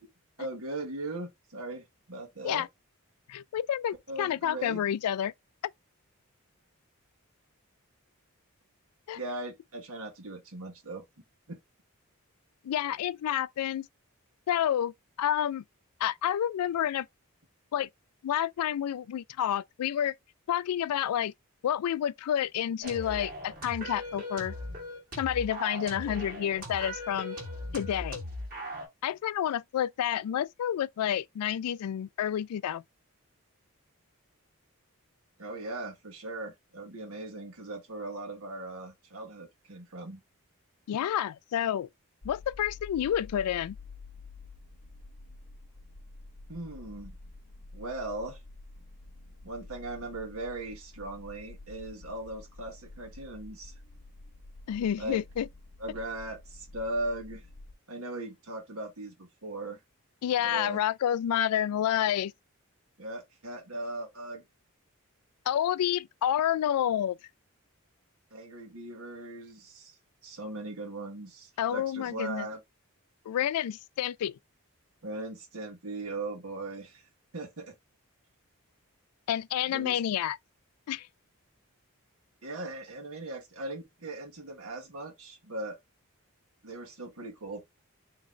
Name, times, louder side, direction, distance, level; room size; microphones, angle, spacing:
voice 1, 0.4-2.7 4.1-4.8 9.1-11.0 11.5-11.6 35.4-40.2 46.5-47.2 47.7-48.4 49.4-53.7 55.0-55.2 55.8-57.4 57.9-59.8 60.4-60.8 63.0-64.4 68.3-70.0 70.2-72.6 75.0-77.1 77.3-77.7 79.7-80.0 82.4-85.8 86.6-87.6, right 2 dB, 75° right, 1.2 m, -39 dB
voice 2, 3.3-5.3 9.1-9.2 12.6-13.9 14.5-15.6 16.0-17.1 17.7-17.9 18.2-20.1 20.5-21.3 21.6-24.6 25.2-27.4 27.7-28.2 29.0-32.8 40.9-41.9 42.2-43.8 54.7-55.5 60.2-62.3 65.5-67.2 71.6-72.5 73.3-74.4 79.3-80.4 80.9-81.1, left 10 dB, 85° left, 0.3 m, -29 dB
sound 1, 22.8-28.9, equal, 40° right, 1.6 m, -39 dB
sound 2, 42.2-57.7, left 3 dB, 70° left, 1.0 m, -49 dB
3.8 x 3.0 x 3.2 m
head